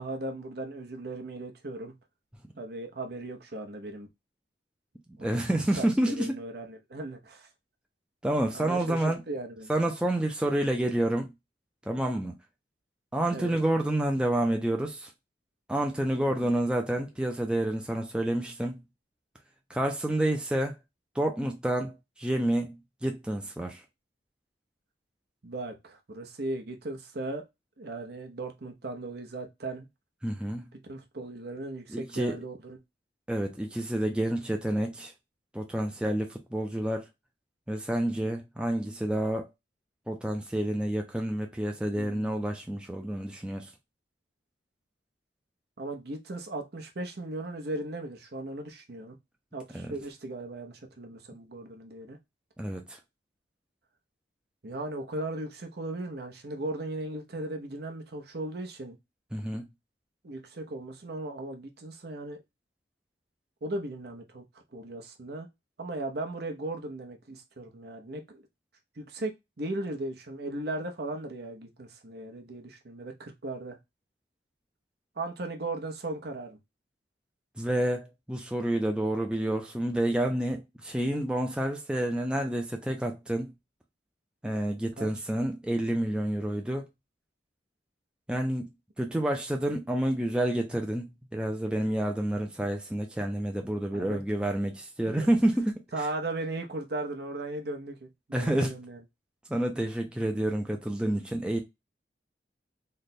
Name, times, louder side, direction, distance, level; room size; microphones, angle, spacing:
voice 1, 0.0-2.0 2.6-4.1 5.2-7.5 8.5-9.7 13.3-13.6 16.3-16.5 25.4-27.4 27.8-29.9 30.8-32.8 41.9-42.4 45.8-49.2 49.5-52.2 54.6-59.0 60.2-62.4 63.6-64.4 64.7-65.5 65.8-68.4 69.0-73.8 75.2-76.6 85.0-85.1 93.9-94.2 95.0-95.3 95.9-99.0, right 2 dB, 60° right, 0.8 m, -37 dB
voice 2, 5.2-6.4 8.2-9.2 9.7-11.3 11.9-12.4 13.1-15.1 15.7-18.8 19.7-20.7 21.2-22.7 23.0-23.8 30.2-30.7 31.9-32.4 33.3-35.1 35.5-37.0 37.7-39.5 40.1-43.7 49.7-49.9 52.6-53.0 59.3-59.7 77.6-83.5 84.4-86.9 88.3-88.7 89.0-95.7 98.3-98.8 99.5-101.6, right 1 dB, 5° right, 0.4 m, -29 dB
3.3 x 2.2 x 4.0 m
head